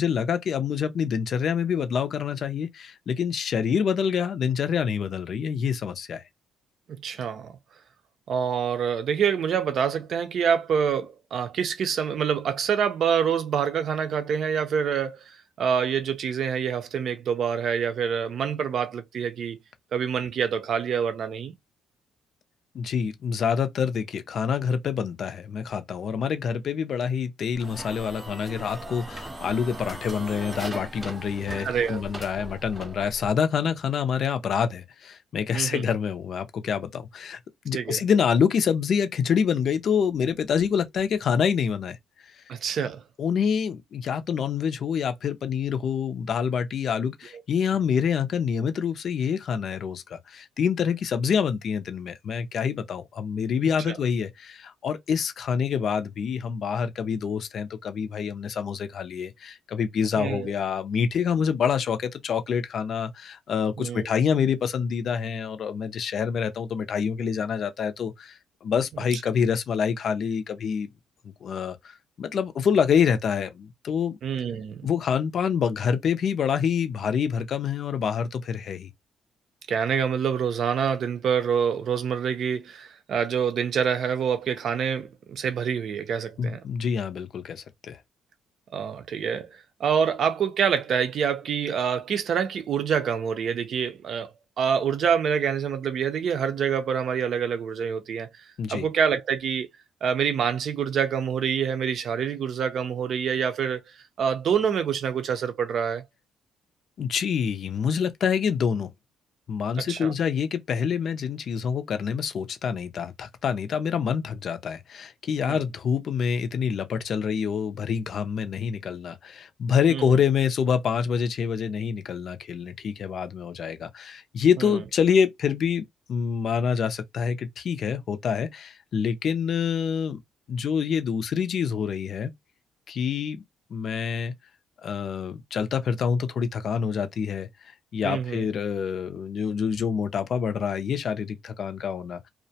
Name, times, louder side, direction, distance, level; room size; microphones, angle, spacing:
voice 1, 0.0-6.2 22.7-37.4 37.6-42.0 43.2-70.9 71.2-74.2 74.8-78.9 86.4-88.0 98.6-98.8 107.0-108.9 109.5-130.2 130.5-132.3 132.9-133.4 133.7-134.3 134.8-137.5 137.9-142.3, left 7 dB, 60° left, 0.5 m, -26 dB
voice 2, 6.9-7.5 8.3-19.6 19.9-21.5 31.6-32.0 35.5-35.9 37.7-38.0 42.5-43.0 53.9-54.0 60.2-60.5 63.8-64.1 74.2-74.9 79.7-86.6 88.7-98.3 98.7-99.7 100.0-103.8 104.2-106.0 109.8-110.1 115.5-115.6 119.9-120.2 124.6-124.8 138.0-138.5, right 7 dB, 65° right, 0.5 m, -26 dB
sound 1, 27.5-33.3, right 2 dB, 20° right, 0.6 m, -39 dB
2.3 x 2.1 x 2.7 m
cardioid pair, 75°, 0 cm